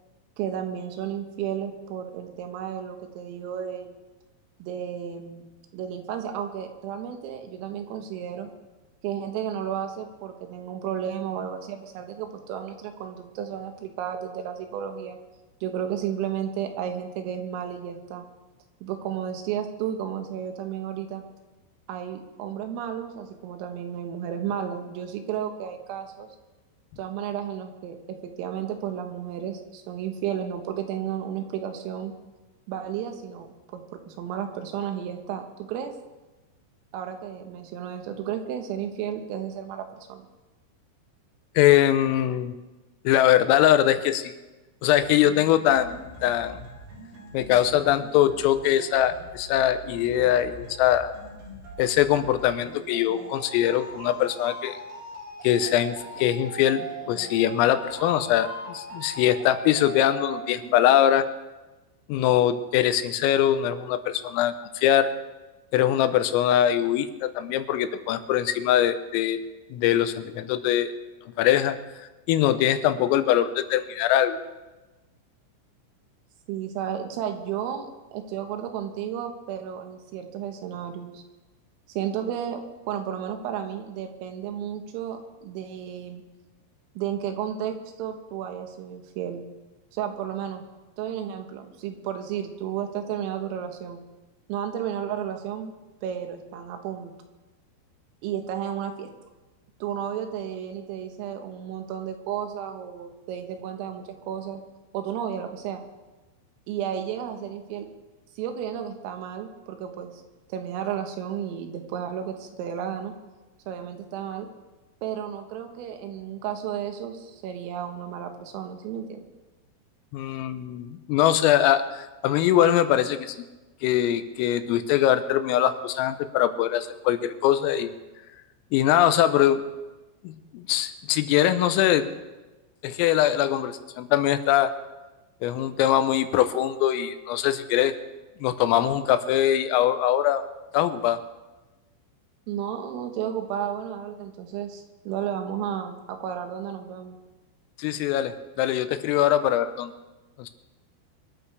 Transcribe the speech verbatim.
que también son infieles por el tema de lo que te digo de, de, de la infancia, aunque realmente yo también considero que hay gente que no lo hace porque tenga un problema o algo así, a pesar de que pues todas nuestras conductas son explicadas desde la psicología. Yo creo que simplemente hay gente que es mala y ya está. Y pues como decías tú y como decía yo también ahorita, hay hombres malos, así como también hay mujeres malas. Yo sí creo que hay casos, de todas maneras, en los que efectivamente pues las mujeres son infieles, no porque tengan una explicación válida, sino pues porque son malas personas y ya está. ¿Tú crees, ahora que menciono esto, ¿tú crees que ser infiel es de ser mala persona? Em, la verdad, la verdad es que sí. O sea, es que yo tengo tan, tan me causa tanto choque esa, esa idea y esa ese comportamiento que yo considero que una persona que, que, sea, que es infiel, pues sí es mala persona. O sea, si estás pisoteando, no tienes palabras, no eres sincero, no eres una persona a confiar, eres una persona egoísta también porque te pones por encima de, de, de los sentimientos de tu pareja y no tienes tampoco el valor de terminar algo. Sí, ¿sabes? O sea, yo estoy de acuerdo contigo, pero en ciertos escenarios. Siento que, bueno, por lo menos para mí, depende mucho de, de en qué contexto tú hayas sido infiel. O sea, por lo menos, te doy un ejemplo. Si por decir, tú estás terminando tu relación, no han terminado la relación, pero están a punto, y estás en una fiesta. Tu novio te viene y te dice un montón de cosas, o te dice cuenta de muchas cosas, o tu novia, lo que sea, y ahí llegas a ser infiel. Sigo creyendo que está mal, porque pues termina la relación y después haz lo que te dé la gana, o sea, obviamente está mal, pero no creo que en ningún caso de esos sería una mala persona, ¿sí me entiendes? Mm, no, o sea, a, a mí igual me parece que sí, que, que tuviste que haber terminado las cosas antes para poder hacer cualquier cosa y, y nada, o sea, pero si, si quieres, no sé, es que la, la conversación también está, es un tema muy profundo y no sé si quieres. Nos tomamos un café y ahora, ahora ¿estás ocupada? No, no estoy ocupada. Bueno, dale, entonces dale, vamos a, a cuadrar dónde nos vemos. Sí, sí, dale, dale, yo te escribo ahora para ver dónde. Entonces,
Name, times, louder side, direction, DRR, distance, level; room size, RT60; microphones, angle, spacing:
voice 1, 0.4-3.9 4.6-5.4 5.7-8.5 9.0-15.2 15.6-18.3 18.8-21.2 21.9-26.3 27.0-32.1 32.7-35.9 36.9-40.3 76.5-81.2 81.9-82.6 82.9-86.2 87.0-89.4 89.9-90.7 91.0-94.0 94.5-95.7 96.0-97.1 98.2-99.1 99.8-104.6 104.9-105.8 106.7-107.9 108.4-110.2 110.5-113.1 113.7-114.5 115.0-119.2 142.5-147.2, right 9 dB, 90° right, 5 dB, 3.9 m, -33 dB
voice 2, 41.6-42.6 43.1-44.3 44.8-46.6 47.3-51.1 51.8-54.8 55.4-61.3 62.1-65.1 65.7-69.4 69.7-70.9 71.4-71.8 72.3-74.4 120.1-123.5 123.8-127.9 128.7-129.6 130.2-132.1 132.8-134.7 135.4-137.9 138.4-140.4 140.7-141.2 147.8-149.9 150.4-150.5, left 11 dB, 90° left, 10 dB, 3.5 m, -22 dB
sound 1, 44.9-60.9, right 1 dB, 50° right, 5.7 m, -41 dB
24.5 x 13.0 x 3.4 m, 1.1 s
omnidirectional pair, 5.8 m